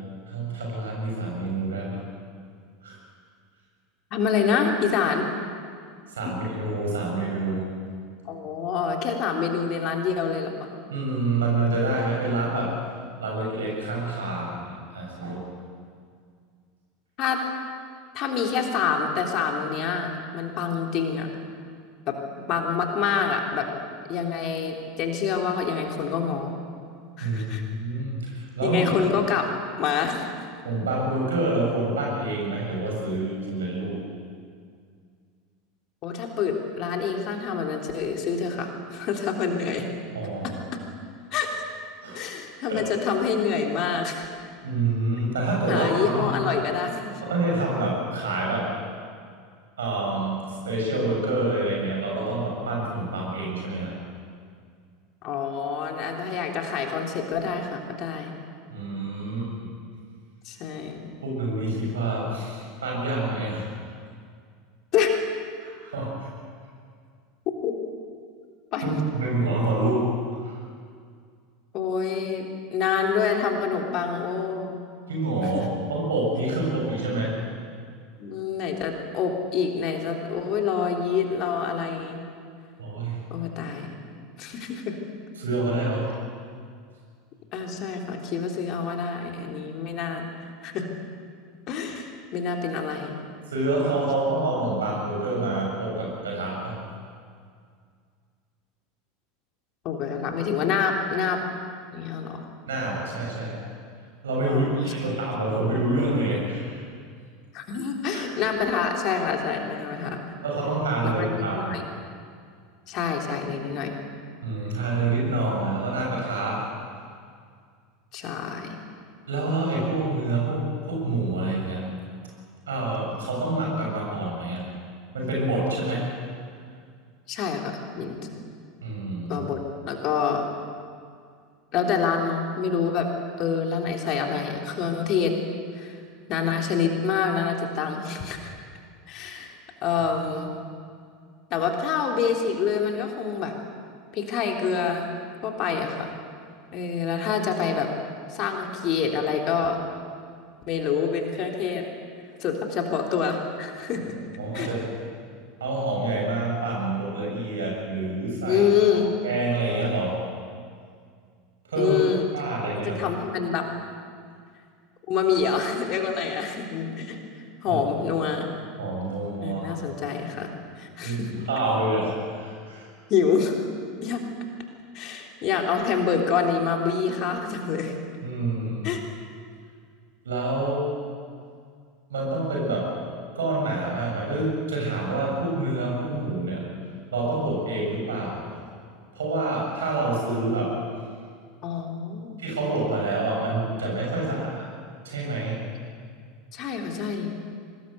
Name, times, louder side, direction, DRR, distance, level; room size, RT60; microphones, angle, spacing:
voice 1, 0.3-2.0 2.8-3.0 6.1-7.8 10.9-12.7 13.2-15.4 27.2-28.9 30.6-34.0 40.1-40.6 42.0-42.3 42.7-42.8 44.6-46.3 47.2-48.7 49.8-53.9 58.7-59.7 61.2-63.7 65.6-66.3 68.8-70.6 75.1-77.4 82.8-83.2 85.4-86.1 93.5-96.8 102.7-103.6 104.2-106.8 108.1-108.2 110.4-111.8 114.4-116.7 119.3-121.8 122.7-124.7 125.1-126.1 128.8-129.5 154.4-154.9 155.6-160.2 161.6-161.9 162.3-162.9 167.7-167.8 168.8-169.8 171.0-172.9 178.2-178.9 180.2-180.9 182.1-182.9 183.3-186.6 187.1-188.4 189.1-190.7 192.4-194.7 195.0-195.6, right 2 dB, 70° right, -1 dB, 7.3 m, -27 dB
voice 2, 4.1-5.3 8.3-10.7 17.2-17.4 18.1-21.3 22.1-22.2 22.5-23.7 24.1-26.6 27.2-27.6 28.6-29.5 29.8-30.5 36.0-39.9 40.4-40.5 41.3-41.6 42.1-44.3 45.6-47.1 55.2-58.3 60.5-61.1 64.9-65.1 67.6-67.7 68.7-68.9 71.7-74.8 75.5-75.6 78.2-82.2 83.3-84.0 84.4-85.0 87.5-90.2 90.6-90.9 91.7-93.2 99.8-101.4 101.9-102.5 104.5-105.1 107.5-110.2 111.0-111.8 112.9-113.9 118.1-118.8 127.3-128.3 129.3-130.5 131.7-133.1 133.4-135.4 135.8-136.0 136.3-138.5 139.1-139.6 139.8-140.5 141.5-143.5 144.1-145.1 145.4-146.1 146.7-147.9 148.3-149.8 150.7-151.9 152.4-154.2 154.5-154.7 158.5-159.1 161.8-162.3 162.8-163.7 165.1-168.5 169.4-171.3 173.1-173.6 174.0-174.2 174.9-178.0 178.8-179.0 191.6-192.4 194.4-194.5 196.5-197.3, left 6 dB, 45° left, 2 dB, 3.4 m, -27 dB
24.0 x 21.0 x 8.1 m, 2.1 s
figure-of-eight pair, 80°, 0 cm